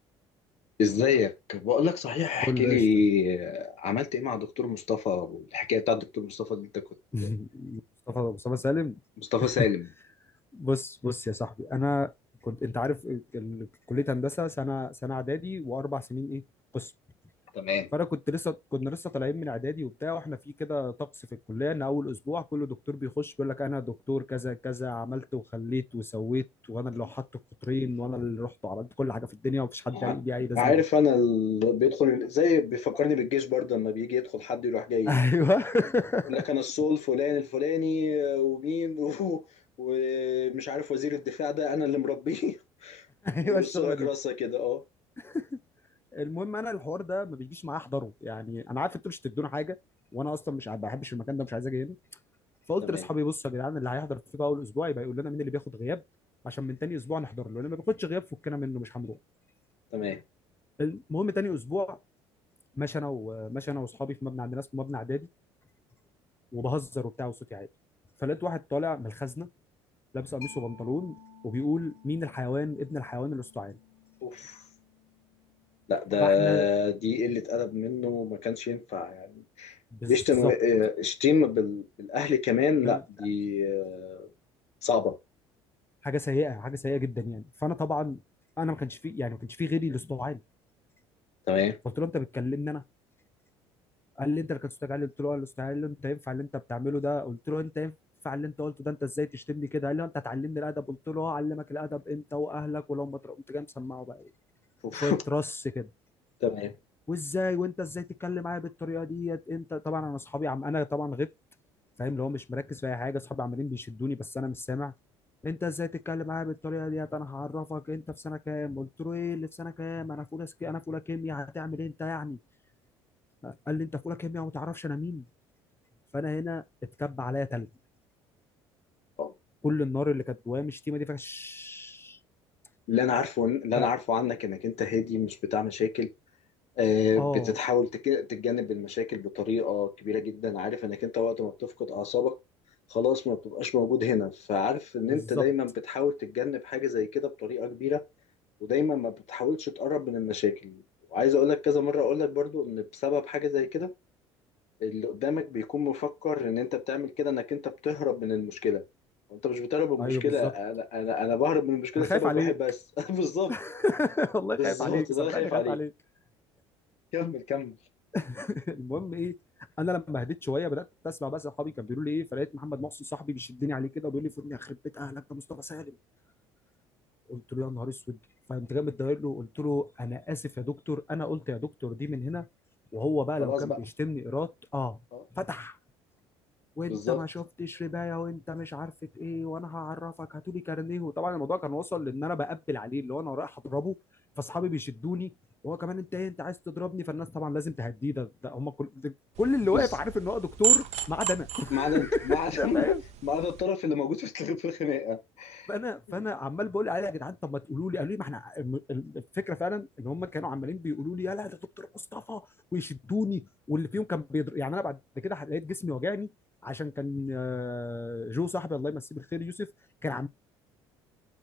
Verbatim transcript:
ازيك؟ بقول لك صحيح، احكي كله قشطة. لي عملت ايه مع دكتور مصطفى، والحكايه بتاعت دكتور مصطفى اللي انت كنت. مصطفى مصطفى سالم. مصطفى سالم. بص بص يا صاحبي، انا كنت انت عارف ال- كليه هندسه سنه سنه اعدادي واربع سنين ايه قسم. تمام. فانا كنت لسه كنا لسه طالعين من اعدادي وبتاع، واحنا في كده طقس في الكليه ان اول اسبوع كل دكتور بيخش بيقول لك انا دكتور كذا كذا، عملت وخليت وسويت، وانا اللي حط القطرين وانا اللي رحت وعملت كل حاجه في الدنيا، ومفيش حد ع- ليه اي لازمه عارف فيه. انا اللي بيدخل زي بيفكرني بالجيش برضه، لما بيجي يدخل حد يروح جاي ايوه. يقول لك انا الصول فلان الفلاني ومين و- ومش عارف وزير الدفاع ده انا اللي مربيه. ايوه ويرص الشغله لك دي. راسه كده، اه. المهم انا الحوار ده ما بيجيش معايا احضره، يعني انا عارف انتوا مش تدوني حاجه، وانا اصلا مش ما بحبش المكان ده، مش عايز اجي هنا. فقلت تمام. لاصحابي بصوا يا جدعان، اللي هيحضر فيكم اول اسبوع يبقى يقول لنا مين اللي بياخد غياب، عشان من تاني اسبوع نحضر له، اللي ما بياخدش غياب فكنا منه مش هنروح. تمام. المهم تاني اسبوع ماشي انا وماشي انا واصحابي في مبنى عندنا اسمه مبنى اعدادي، وبهزر وبتاع وصوتي عالي. فلقيت واحد طالع من الخزنه لابس قميص وبنطلون وبيقول مين الحيوان ابن الحيوان اللي صوته عالي. اوف. لا، ده فاحنا دي قله ادب منه، ما كانش ينفع يعني. بيشتم بالظبط. آه، شتيمة بال- بالأهل كمان، لا دي آه، صعبة. حاجه سيئه، حاجه سيئه جدا يعني. فانا طبعا انا ما كانش في يعني ما كانش في غيري اللي صوته عالي. تمام. قلت له انت بتكلمني انا؟ قال لي انت اللي كنت صوتك عالي. قلت له اه اللي صوتك عالي. قال لي انت ينفع اللي انت بتعمله ده؟ قلت له انت ينفع اللي انت قلته ده؟ انت ازاي تشتمني كده؟ قال لي انت هتعلمني الادب. قلت له اه اعلمك الادب انت واهلك، ولو ما تر- قمت جاي مسمعه بقى ايه أوف. شويه رص كده. تمام. وازاي وانت ازاي تتكلم معايا بالطريقه ديت؟ انت طبعا انا اصحابي عم انا طبعا غبت، فاهم اللي هو مش مركز في اي حاجه، اصحابي عمالين بيشدوني بس انا مش سامع. انت ازاي تتكلم معايا بالطريقه ديت؟ انا هعرفك انت في سنه كام. قلت له ايه اللي في سنه كام؟ انا في اولى سك... انا في اولى كيمياء، هتعمل إيه انت يعني؟ قال لي انت في اولى كيمياء وما تعرفش انا مين؟ فانا هنا اتكب عليا تلج. آه. كل النار اللي كانت جوايا من الشتيمه دي فش. اللي أنا عارفه اللي ف أنا عارفه عنك إنك أنت هادي، مش بتاع مشاكل. آه، اه بتتحاول تك- تتجنب المشاكل بطريقة كبيرة جدا. عارف إنك أنت وقت ما بتفقد أعصابك خلاص ما بتبقاش موجود هنا، فعارف إن أنت دايما بالظبط. بتحاول تتجنب حاجة زي كده بطريقة كبيرة، ودايما ما بتحاولش تقرب من المشاكل. وعايز أقول لك كذا مرة، أقول لك برضو إن بسبب حاجة زي كده اللي قدامك بيكون مفكر ان انت بتعمل كده، انك انت بتهرب من المشكله. وانت مش بتهرب من ايوه المشكله، بالظبط. انا انا انا بهرب من المشكله انا خايف لسبب واحد عليك. بس. بالظبط. والله خايف بالظبط، عليك، ده انا صدقني خايف خايف عليك. عليك. كمل كمل. المهم ايه، انا لما هديت شويه بدات اسمع بقى صحابي كانوا بيقولوا لي ايه، فلقيت محمد محسن صاحبي بيشدني عليه كده وبيقول لي فرني يخرب بيت اهلك ده مصطفى سالم. قلت له يا نهار اسود. فقمت جاي متضايق له قلت له انا اسف يا دكتور، انا قلت يا دكتور دي من هنا. وهو بقى لو خلاص كان بقى. بيشتمني ايراد اه اه. فتح. وانت ما بالظبط. شفتش ربايه وانت مش عارفه ايه، وانا هعرفك هاتولي كارنيه. وطبعا الموضوع كان وصل لان انا بقبل عليه، اللي هو انا رايح اضربه، فاصحابي بيشدوني، وهو كمان انت ايه انت عايز تضربني؟ فالناس طبعا لازم تهديه، ده, ده هم كل ده كل اللي واقف بص، عارف ان هو دكتور ما عدا انا. ما عدا انت، ما عدا انت فاهم. ما عدا الطرف اللي موجود في في الخناقه. فانا فانا عمال بقول عليه يا جدعان طب ما تقولوا لي. قالوا لي ما احنا الم- الفكره فعلا ان هم كانوا عمالين بيقولوا لي يلا ده دكتور مصطفى ويشدوني، واللي فيهم كان بيضر يعني. انا بعد كده لقيت جسمي وجعني، عشان كان آه، جو صاحبي الله يمسيه بالخير يوسف كان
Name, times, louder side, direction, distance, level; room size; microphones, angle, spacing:
voice 1, 0.8-6.8 7.2-7.3 9.3-9.9 17.5-17.9 29.9-30.2 30.5-35.2 36.3-39.4 39.8-42.6 42.8-43.0 43.4-44.8 52.9-53.0 59.9-60.2 74.2-74.6 75.9-79.8 80.1-84.3 84.8-85.1 91.5-91.8 104.8-105.2 106.4-106.7 129.2-129.3 132.9-136.1 136.8-142.3 142.9-148.0 148.6-150.8 151.1-153.9 154.8-158.8 159.3-163.5 164.6-165.8 167.1-167.7 183.4-183.8 185.1-185.2 186.9-187.2 199.7-199.9 201.7-202.9 203.2-205.7, left 7 dB, 50° left, 1.2 m, -27 dB
voice 2, 2.5-3.0 7.1-7.8 8.1-9.0 9.4-9.7 10.5-12.1 12.4-16.4 16.7-16.9 17.9-27.3 27.6-30.8 35.1-36.5 43.2-44.1 45.2-45.6 46.1-49.8 50.1-52.0 52.7-56.0 56.4-59.2 60.8-62.0 62.8-65.3 66.5-67.7 68.2-69.5 70.1-71.2 71.4-73.8 76.2-76.7 79.9-80.1 80.4-80.5 82.8-83.0 86.0-88.2 88.6-90.4 91.8-92.8 94.2-97.9 98.2-104.3 104.9-105.9 107.1-111.3 112.0-114.9 115.4-122.4 123.4-125.2 126.1-127.7 129.6-132.2 133.8-133.9 137.2-137.6 145.0-145.5 160.0-160.5 162.0-162.5 163.5-165.9 168.1-169.4 169.8-176.0 177.3-178.2 178.5-182.5 182.9-185.0 185.4-185.8 186.8-194.0 194.4-195.3 195.6-203.0 205.7-212.5 212.7-216.3 216.6-219.7 220.0-220.3, left 3 dB, 15° left, 0.6 m, -32 dB
Mallet percussion, 70.4-77.7, left 7 dB, 70° left, 2.5 m, -53 dB
sound 1, 199.4-203.6, right 9 dB, 50° right, 1.0 m, -31 dB
7.6 x 2.8 x 5.8 m
figure-of-eight pair, 60°, 14 cm